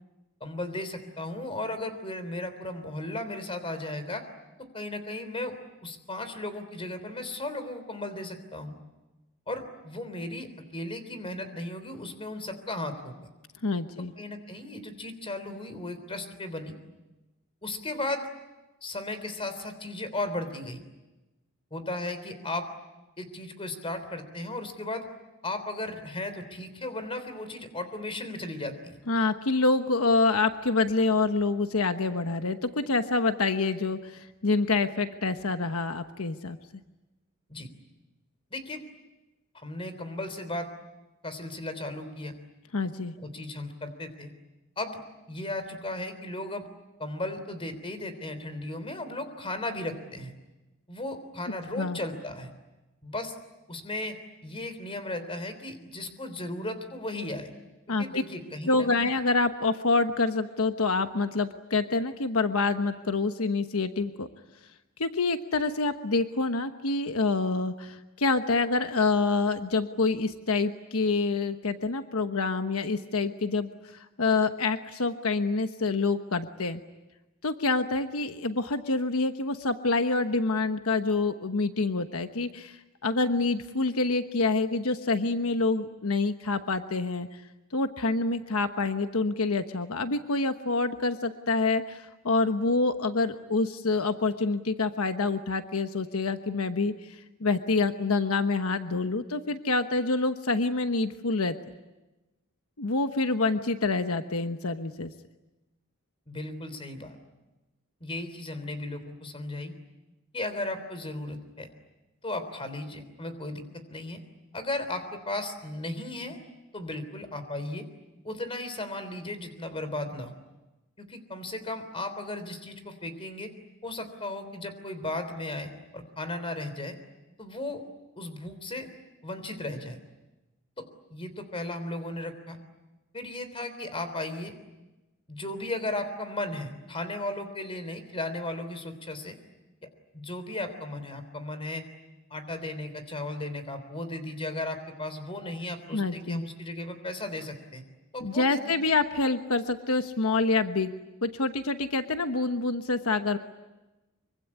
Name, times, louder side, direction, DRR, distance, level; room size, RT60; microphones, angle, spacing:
voice 1, 0.4-4.2 4.6-5.6 5.8-8.8 9.5-13.1 14.2-16.7 17.6-18.3 18.8-20.8 21.7-22.7 23.2-25.1 25.4-29.0 37.5-37.7 38.5-38.8 39.5-40.7 41.2-42.3 43.2-44.3 44.8-45.0 45.3-46.6 47.0-50.3 50.9-52.5 53.0-53.4 53.7-57.5 58.0-58.9 106.3-107.1 108.0-109.7 110.3-111.7 112.2-114.2 114.5-116.4 116.7-117.9 118.2-120.3 121.0-123.5 123.8-127.0 127.4-127.8 128.2-128.9 129.2-130.0 130.8-132.6 133.1-134.5 135.3-139.3 140.1-141.8 142.3-147.8 148.1-148.8, left 2 dB, 25° left, 10 dB, 3.4 m, -35 dB
voice 2, 13.6-14.1 29.1-36.6 42.7-43.1 51.8-52.0 57.9-58.2 58.7-64.3 65.0-76.8 77.4-87.3 87.7-101.6 102.8-105.1 145.9-146.4 148.2-150.9 151.2-153.4, left 3 dB, 80° left, 8 dB, 1.1 m, -27 dB
25.0 x 24.5 x 9.8 m, 1.1 s
head